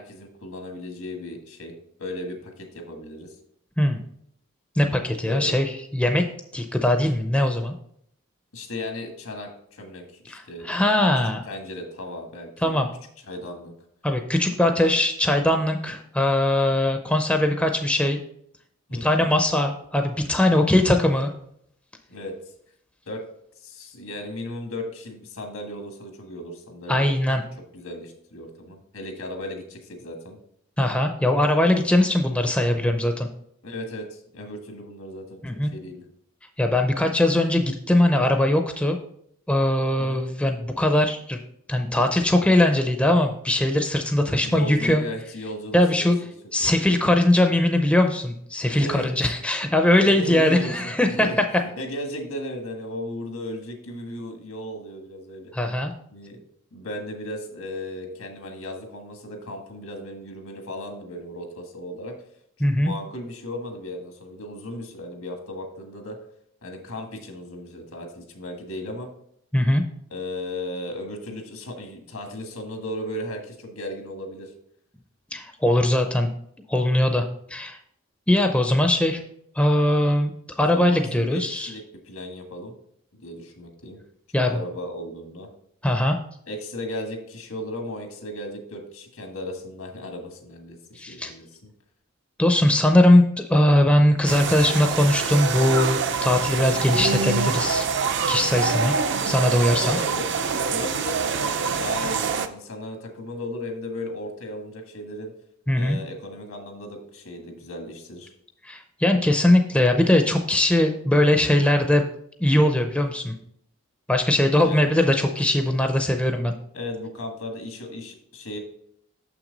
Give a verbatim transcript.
Herkesin kullanabileceği bir şey. Öyle bir paket yapabiliriz. Hmm. Ne paketi ya? Ee, Şey yemek değil, gıda değil mi? Ne o zaman? işte yani çanak, çömlek, işte küçük Ha, tencere, tava, belki tamam. küçük çaydanlık. Abi küçük bir ateş, çaydanlık, eee, konserve birkaç bir şey, Hı bir tane hı. masa, abi bir tane okey takımı. Evet. Dört, yani minimum dört kişilik bir sandalye olursa da çok iyi olur. Sandalye Aynen. çok güzelleştiriyor ortamı. Hele ki arabayla gideceksek zaten. Aha. Ya o arabayla gideceğimiz için bunları sayabiliyorum zaten. Evet evet. Öbür türlü bunlar zaten Hı çok hı. şey değil. Ya ben birkaç yaz önce gittim, hani araba yoktu. Eee, Hı hı. Yani bu kadar, hani tatil çok eğlenceliydi ama bir şeyleri sırtında taşıma Yolculuk, yükü. evet, yolculuk Ya bir şu süreçleri çok sefil yorucu. karınca mimini biliyor musun? Sefil karınca. Abi öyleydi yani. Biliyorum. Ya gerçekten evet, hani o burada ölecek gibi bir yol oluyor biraz öyle. Aha. Hani ben de biraz e, kendim, hani yazlık olmasa da kampım biraz benim yürümeni falandı, benim rotası olarak. Hı Çok hı. makul bir şey olmadı bir yerden sonra. Bir de uzun bir süre, hani bir hafta baktığında da hani kamp için uzun bir süre, tatil için belki değil ama Hı hı. e, öbür türlü son, tatilin sonuna doğru böyle herkes çok gergin olabilir. Olur zaten. Olunuyor da. İyi abi, o zaman şey, eee, O arabayla zaman işte beş gidiyoruz. kişilik bir plan yapalım diye düşünmekteyim. Çok Ya araba olduğunda. aha. Ekstra gelecek kişi olur ama o ekstra gelecek dört kişi kendi arasında hani arabasını halletsin, şeyini halletsin. Dostum, sanırım eee, ben kız arkadaşımla konuştum. Bu tatili biraz genişletebiliriz. Kişi sayısını. Sana da uyarsan. Yani evet, hem insanlara takılma da olur hem de böyle ortaya alınacak şeylerin Hı e, hı. ekonomik anlamda da şeyi de güzelleştirir. Yani kesinlikle ya. Bir de çok kişi böyle şeylerde iyi oluyor, biliyor musun? Başka şey de Evet. olmayabilir de çok kişiyi bunlarda seviyorum ben. Evet, bu kamplarda iş iş şey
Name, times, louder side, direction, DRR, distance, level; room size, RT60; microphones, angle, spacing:
voice 1, 0.0-1.7 2.0-3.3 5.2-5.5 8.5-10.7 11.4-12.8 13.3-13.7 18.9-19.3 22.1-22.3 23.1-23.2 23.6-27.2 27.7-30.4 33.6-35.4 35.7-36.0 40.0-40.3 44.4-46.1 46.6-46.8 48.7-49.3 50.0-55.5 56.1-56.4 56.7-62.1 62.8-66.2 66.6-69.1 70.1-74.5 80.6-82.7 83.2-84.0 84.3-85.5 86.5-91.7 99.6-100.4 100.7-105.3 105.7-108.3 114.6-114.9 116.7-118.6, left 1 dB, 80° left, 3 dB, 1.6 m, -35 dB
voice 2, 4.8-6.2 6.5-7.7 10.3-11.5 12.6-12.9 14.0-18.2 19.0-21.3 26.9-27.4 30.8-33.3 35.4-35.7 36.6-39.0 39.5-41.4 41.7-45.0 45.7-46.2 46.5-51.3 55.5-55.9 62.6-62.9 69.5-69.8 75.3-76.3 76.7-77.2 77.5-77.8 78.3-79.2 79.6-80.3 80.6-81.7 84.3-84.6 85.8-86.2 91.0-91.3 92.4-97.9 98.3-98.9 99.3-100.0 105.7-106.0 108.6-112.1 112.4-113.3 114.1-116.5, left 1 dB, 5° left, 4 dB, 0.4 m, -20 dB
sound 1, 94.3-102.5, right 5 dB, 55° right, 0.5 m, -25 dB
7.0 x 6.0 x 3.9 m, 0.70 s
head